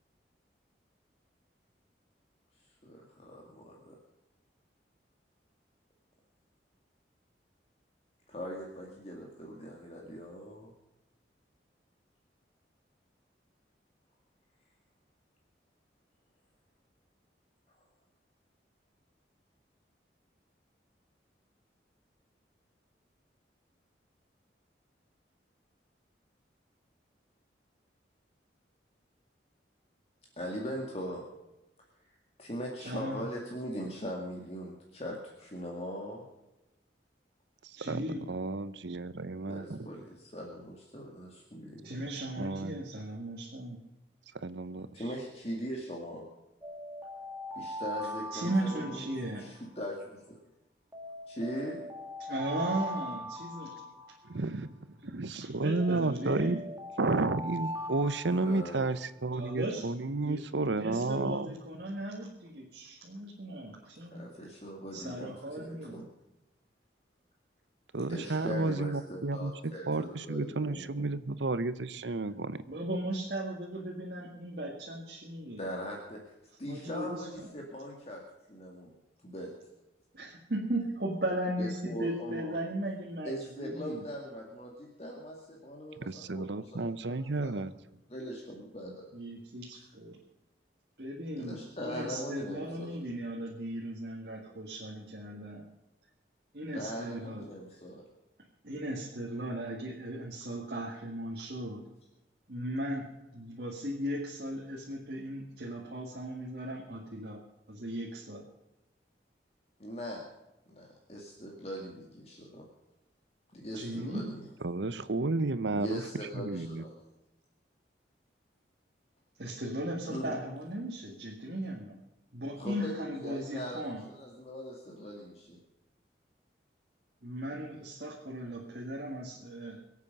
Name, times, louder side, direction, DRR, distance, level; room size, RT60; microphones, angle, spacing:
voice 1, 2.8-4.0 8.3-10.7 30.4-31.2 32.4-36.2 39.5-41.9 44.9-46.2 47.5-49.1 49.4-50.4 51.3-51.9 58.3-58.9 64.1-66.0 68.1-71.0 75.6-76.2 76.6-78.2 78.5-78.9 79.2-79.5 81.6-82.6 83.2-87.5 88.1-89.1 91.4-93.0 96.7-98.0 109.8-110.2 110.7-112.7 113.5-114.5 115.7-116.9 120.0-120.3 122.6-125.6, equal, 35° left, -1 dB, 2.1 m, -41 dB
voice 2, 32.8-33.2 37.8-38.3 41.8-43.8 48.3-49.4 52.2-54.0 55.0-56.6 59.3-64.2 64.9-66.0 72.6-75.6 76.7-77.5 80.1-84.0 89.1-90.2 91.0-95.6 96.5-97.5 98.6-101.8 102.5-107.4 107.7-108.4 113.7-114.3 119.4-122.0 122.3-124.0 127.2-129.8, right 1 dB, 55° right, -3 dB, 2.0 m, -37 dB
voice 3, 37.9-39.9 42.1-42.8 44.3-44.9 54.3-54.7 55.0-56.6 57.0-61.5 67.9-69.5 69.9-72.6 86.0-87.7 114.6-116.0 116.3-116.8, right 3 dB, 80° right, 14 dB, 0.8 m, -32 dB
sound 1, 46.6-49.8 50.9-54.7 55.8-59.0, equal, 15° right, 1.6 m, -41 dB
23.5 x 8.4 x 5.4 m, 0.97 s
head